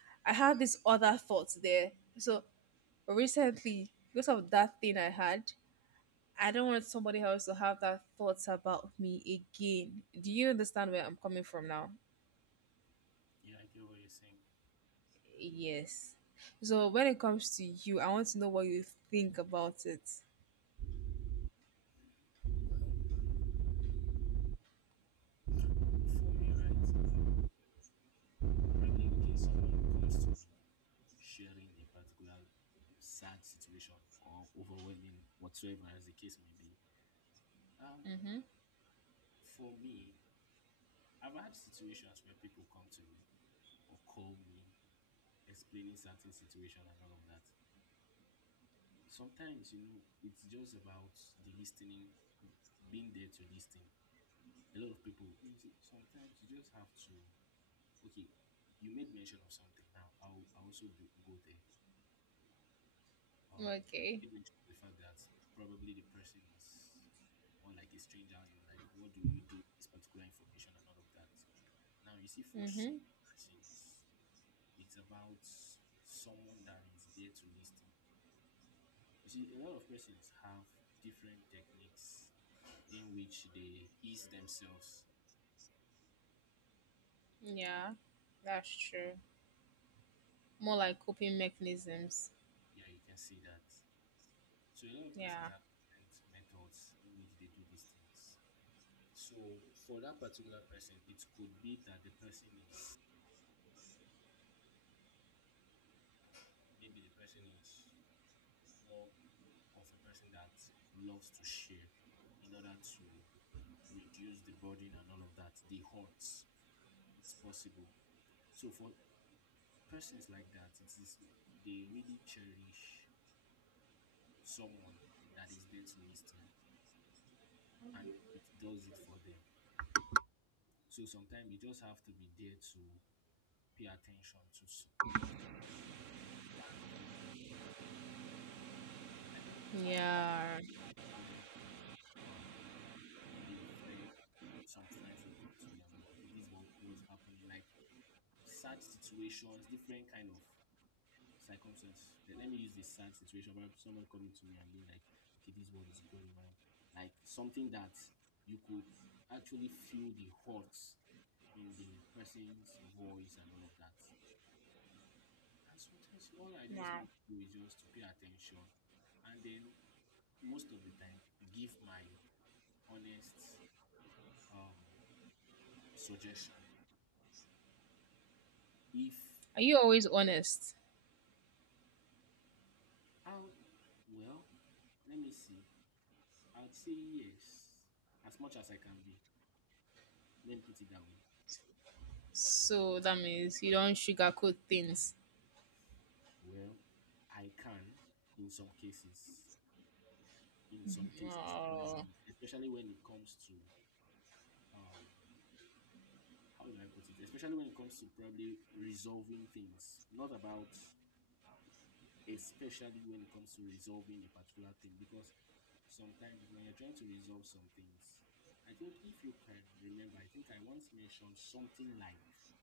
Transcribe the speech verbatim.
I have this other thoughts there. So recently, because of that thing I had, I don't want somebody else to have that thoughts about me again. Do you understand where I'm coming from now? Yeah, I get what you're saying. Yes. So when it comes to you, I want to know what you think about it. For me, right, um, I think okay, someone comes to me sharing a particular sad situation or overwhelming whatsoever as the case may be. Um, for me, I've had situations where people come to me or call me explaining certain situation and all of that. Sometimes, you know, it's just about the listening, being there to listen. A lot of people, you see, sometimes you just have to, okay, you made mention of something. Now, I'll, I'll also do, go there. Um, Okay. you mentioned the fact that probably the person is more like a stranger in your life. What do you do with this particular information and all of that? Now, you see, for some persons, it's about someone that is there to listen. You see, a lot of persons have different techniques in which they ease themselves. Yeah, that's true. More like coping mechanisms. Yeah, you can see that. So a lot of persons Yeah. have different methods in which they do these things. So for that particular person, it could be that the person is maybe the person is more of a person that loves to share in order to reduce the burden and all of that, the hurts. It's possible. So for persons like that, it is they really cherish someone that is there to listen and it does it for them. So sometimes you just have to be there to pay attention to s- understand them. I think Yeah. when um maybe a friend, some friends will come to me and be like, okay, this is what was happening, like sad situations, different kind of circumstances. Let let me use this sad situation where someone coming to me and being like, okay, this is what is going on. Like something that you could actually feel the hurt in the person's voice and all of that. And sometimes all I just Yeah. want to do is just to pay attention and then most of the time give my honest um suggestion. If Are you always honest? I'll well, let me see. I'd say yes, as much as I can be. Let me put it that way. So that means you don't sugarcoat things. Well, I can in some cases. In some cases, Oh. especially especially when it comes to um how do I put it? Especially when it comes to probably resolving things. Not about especially when it comes to resolving a particular thing. Because sometimes when you're trying to resolve some things, I think if you can remember, I think I once mentioned something like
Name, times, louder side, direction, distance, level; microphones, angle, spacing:
voice 1, 0.0-2.4 3.1-3.9 4.1-5.4 6.4-12.0 15.3-16.1 16.4-18.9 19.1-20.0 38.0-38.4 63.6-64.2 69.2-69.4 72.5-73.0 87.4-88.0 88.4-89.2 90.6-92.2 95.2-95.5 127.8-128.4 129.9-130.2 135.0-144.1 144.4-145.8 146.2-146.3 166.7-167.0 175.9-176.1 179.6-180.6 191.5-191.6 192.3-195.1 200.8-202.1 204.9-205.0 205.6-205.7, right 8 dB, 80° right, 1.3 m, -36 dB
voice 2, 13.4-14.4 21.9-22.3 22.6-23.0 25.5-27.5 28.8-30.6 31.2-32.5 33.0-37.1 37.8-38.1 39.4-40.2 41.2-43.2 43.9-44.7 45.5-47.4 49.1-53.9 54.7-57.3 58.0-58.3 58.8-61.6 63.5-67.1 67.6-71.4 72.0-73.0 73.2-74.0 74.8-77.9 79.2-85.1 92.7-93.8 94.7-95.6 95.9-98.4 99.1-103.0 106.2-107.9 108.8-109.1 109.7-111.9 112.4-113.3 113.9-116.5 117.3-117.9 118.6-119.0 119.9-123.1 124.4-126.5 127.9-128.2 128.5-129.4 130.9-133.1 133.8-134.9 135.6-135.9 136.5-137.1 139.3-140.2 140.7-140.8 141.2-141.5 142.2-142.6 143.3-144.2 144.7-147.7 148.4-150.6 151.4-156.6 156.9-158.1 158.5-158.9 159.3-161.0 161.5-164.1 165.6-168.7 169.2-169.7 170.4-172.3 172.8-173.6 174.3-174.9 176.0-176.6 178.9-179.4 180.9-181.0 182.4-182.6 183.2-183.6 184.1-184.5 185.0-185.7 186.5-187.9 188.2-189.2 190.4-191.2 191.6-191.7 195.7-195.9 196.4-196.8 197.3-199.9 200.7-203.7 204.7-205.2 206.5-211.1 212.3-215.3 215.9-218.2 218.6-222.4, left 4 dB, 50° left, 3.1 m, -55 dB
sound 1, 20.8-21.5 22.4-24.6 25.5-27.5 28.4-30.4, right 10 dB, 60° right, 0.8 m, -34 dB
omnidirectional pair, 1.3 m